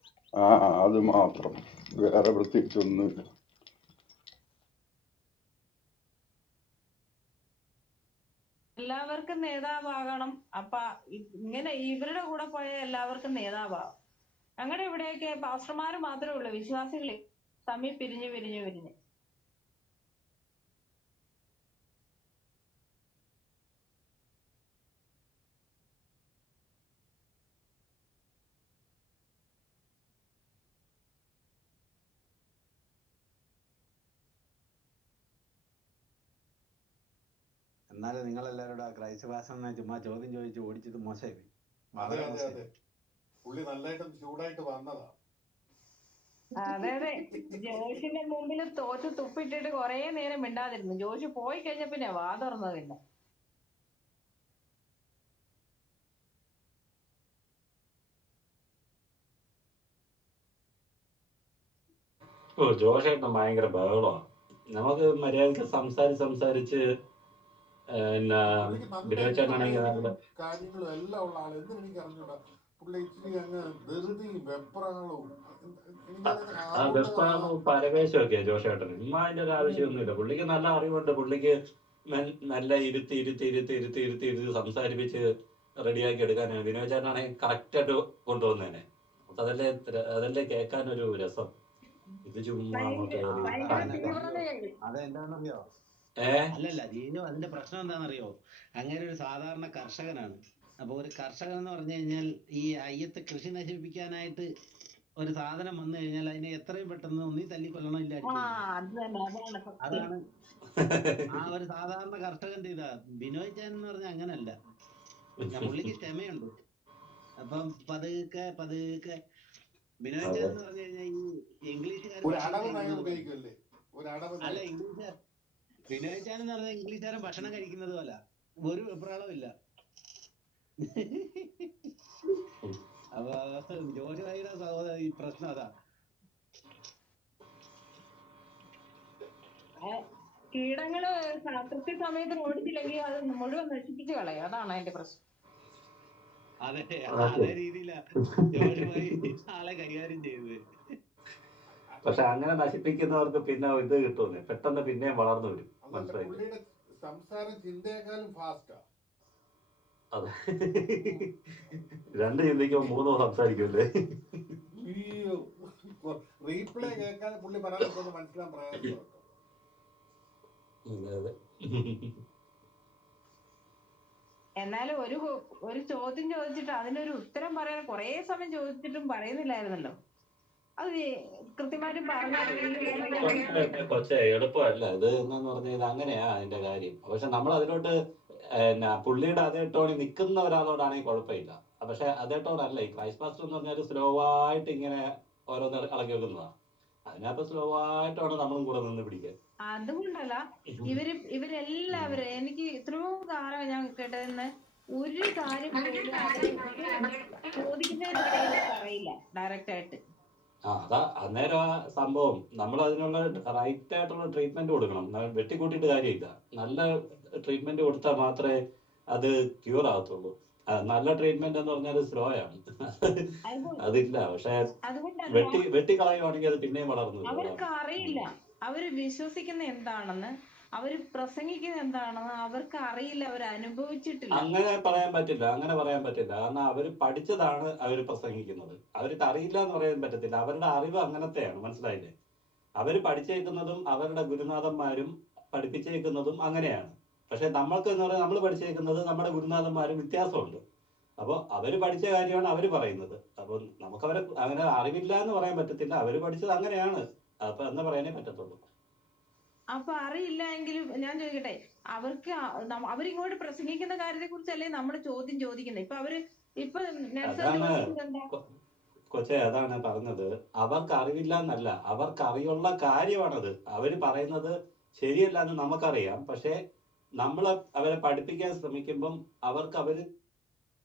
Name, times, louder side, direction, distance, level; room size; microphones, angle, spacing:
voice 1, 0.3-3.1, left 6 dB, 45° left, 0.4 m, -25 dB
voice 2, 8.8-13.9 14.6-17.2 17.7-18.9 46.5-47.2 47.5-53.0 92.1-92.2 92.7-94.7 108.2-110.0 127.4-127.5 139.8-140.2 140.5-145.2 174.6-180.0 180.8-183.7 199.6-200.6 200.8-204.5 204.9-207.0 207.6-210.0 213.3-213.4 223.4-223.8 224.8-225.6 227.2-234.5 259.7-266.3 266.6-268.3, left 2 dB, 10° left, 0.8 m, -36 dB
voice 3, 37.9-41.4 41.9-42.6 46.5-46.9 93.2-94.4 94.8-95.7 96.5-100.5 100.8-108.5 109.8-110.2 111.3-115.2 115.5-116.5 117.4-119.7 120.0-123.2 124.4-125.1 125.9-128.2 128.6-129.5 130.0-130.3 130.8-132.2 133.1-135.7 136.7-136.9 139.2-139.6 146.6-148.0 148.5-151.0, right 4 dB, 85° right, 0.5 m, -39 dB
voice 4, 41.9-42.7 43.4-45.1 47.3-47.6 68.0-68.1 68.4-70.1 70.4-72.4 72.8-77.5 79.6-80.0 122.2-123.5 123.9-124.6 151.7-152.0 155.8-158.8 161.0-161.2 161.7-162.5 162.8-162.9 163.6-163.7 164.7-169.0, left 1 dB, 25° right, 1.5 m, -39 dB
voice 5, 62.3-64.3 64.7-67.0 67.9-68.8 69.0-70.1 75.9-81.6 82.0-85.4 85.8-88.8 89.4-91.5 92.2-94.1 96.2-96.5 109.9-110.0 110.7-111.3 115.0-115.5 117.0-117.4 120.2-120.5 132.2-133.1 137.4-137.7 138.1-138.7 145.6-146.6 147.1-147.5 148.1-149.2 151.2-155.6 155.9-156.3 160.1-164.0 167.8-168.1 168.7-168.9 170.8-171.3 171.6-171.9 182.1-188.0 188.3-195.2 195.5-196.5 197.0-199.3 200.7-200.9 201.9-202.2 205.7-207.7 208.1-208.7 210.6-218.6 219.1-220.3 220.7-223.4 223.8-224.7 225.3-227.6 228.0-228.2 234.3-242.1 242.7-245.1 245.5-246.9 247.3-250.6 251.2-257.1 257.4-258.5 267.2-267.9 269.1-274.6 275.0-276.6 277.1-280.0, right 1 dB, 45° right, 1.1 m, -30 dB
sound 1, 204.0-204.5 205.1-206.9 207.2-208.9, left 3 dB, 30° left, 1.1 m, -33 dB
3.1 x 2.1 x 2.2 m
supercardioid pair, 45°, 13 cm